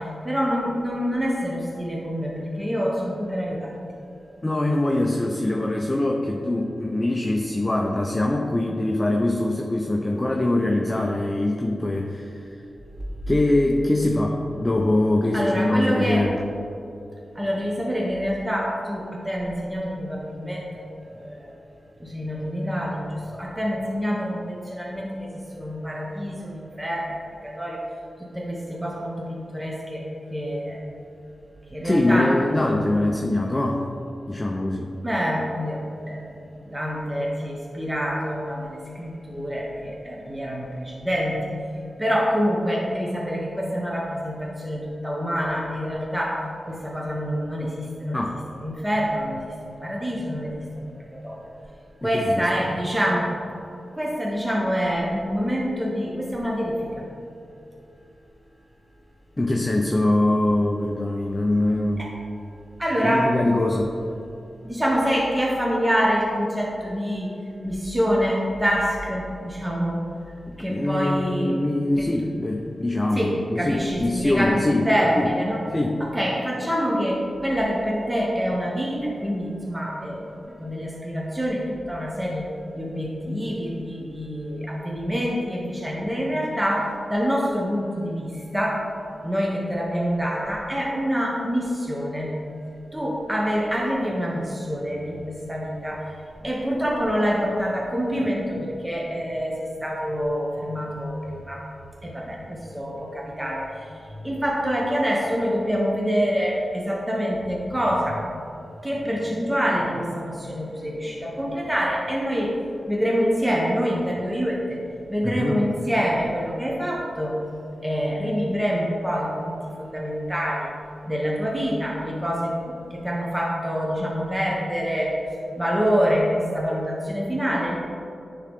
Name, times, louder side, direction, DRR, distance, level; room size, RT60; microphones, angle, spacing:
voice 1, 0.0-3.7 15.3-16.3 17.3-20.9 21.1-21.5 22.0-27.2 27.4-27.8 28.3-30.0 30.3-30.8 31.7-32.7 35.0-41.4 42.0-48.2 48.6-50.8 51.1-51.4 52.0-53.3 53.9-57.0 62.0-62.1 62.8-63.3 64.6-67.3 67.6-70.0 70.6-71.6 72.0-72.1 73.1-75.6 76.0-82.5 82.7-88.9 89.2-92.4 92.9-96.0 96.4-101.2 101.5-101.6 102.0-103.8 104.2-108.3 108.8-112.6 112.9-114.8 115.1-117.4 117.8-120.7 121.0-125.2 125.6-127.8, equal, 15° right, -3 dB, 1.0 m, -26 dB
voice 2, 4.4-12.4 13.3-16.4 31.8-33.8 34.3-34.9 48.1-48.4 52.0-52.5 59.4-62.1 63.0-63.9 70.5-75.3 75.7-76.0 115.2-115.6, left 1 dB, 20° left, 1 dB, 0.5 m, -23 dB
9.5 x 3.8 x 3.5 m, 2.7 s
wide cardioid pair, 75°, 0 cm